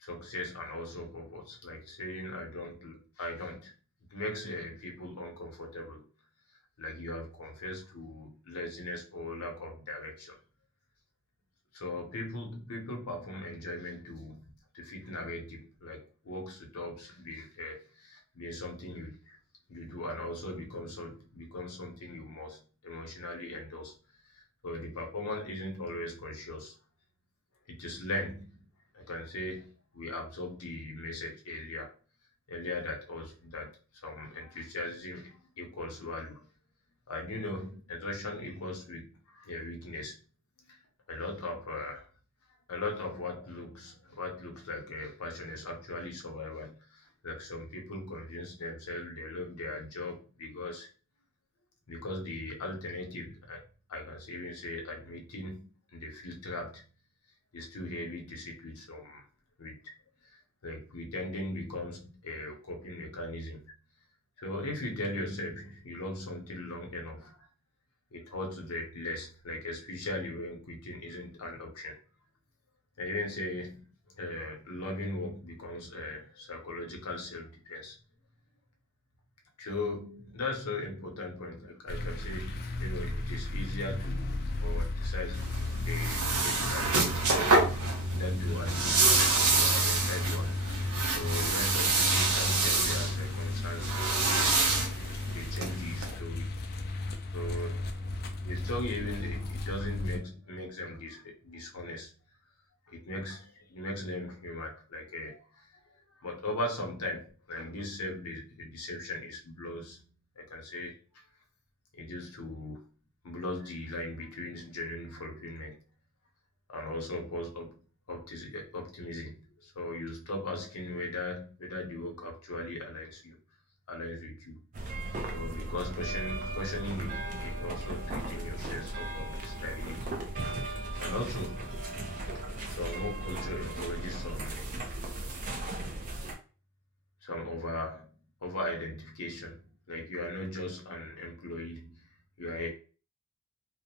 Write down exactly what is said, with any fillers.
success and also purpose. Like saying I don't I don't it makes uh, people uncomfortable, like you have confessed to laziness or lack of direction. So people people perform enjoyment to to fit narrative, like work stops being uh, being something you you do and also become some become something you must emotionally endorse. So the performance isn't always conscious; it is learned. I can say we absorb the message earlier earlier that also that some enthusiasm equals value. And you know, exhaustion equals weak, yeah, weakness. A lot of uh, a lot of what looks what looks like a passion is actually survival. Like some people convince themselves they love their job because because the alternative, I, I can say even say admitting they feel trapped is too heavy to sit with some with. Like pretending becomes a coping mechanism. So if you tell yourself you love something long enough, it hurts the less. Like especially when quitting isn't an option. I even say uh, loving work becomes a psychological self-defense. So that's so important point. Like I can say, you know, it is easier to romanticize the the than to admit everyone. So when some people can tell their circumstances, they change the story. So the story even it, it doesn't make makes them dis, dishonest. It makes it makes them human. Like a but over some time, like this self de- deception is blurs. I can say it used to blurs the line between genuine fulfillment and also false op- optis- optimism. So you stop asking whether whether the work actually aligns you aligns with you. So because question, questioning it, it also treating your sense of purpose directly. And also some work culture encourages some some over over identification. Like you are not just an employee, you are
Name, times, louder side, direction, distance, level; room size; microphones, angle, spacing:
voice 1, 0.0-3.7 4.1-6.1 6.8-10.4 11.7-19.4 19.7-23.9 24.3-26.7 27.7-28.7 28.9-31.9 32.5-33.7 34.0-36.5 37.1-40.2 40.6-40.8 41.1-42.1 42.7-50.9 51.9-56.9 57.5-59.2 59.6-59.9 60.2-63.7 64.4-67.5 68.1-72.0 73.0-78.0 79.6-85.5 85.9-87.0 88.1-90.7 91.1-94.7 95.0-96.5 97.3-98.1 98.4-102.1 102.9-105.8 106.1-111.2 111.9-112.8 113.2-115.8 116.7-123.4 123.9-124.6 125.3-130.2 131.0-131.8 132.7-134.7 137.2-138.1 138.4-142.7, left 2 dB, 85° left, 0.7 m, -39 dB
sound 1, 81.9-100.2, left 2 dB, 45° left, 0.3 m, -34 dB
Chair Sliding on Carpet, 85.3-96.1, right 3 dB, 80° right, 0.7 m, -28 dB
sound 2, 124.7-136.3, right 1 dB, 40° right, 0.5 m, -37 dB
2.4 x 2.0 x 2.8 m
head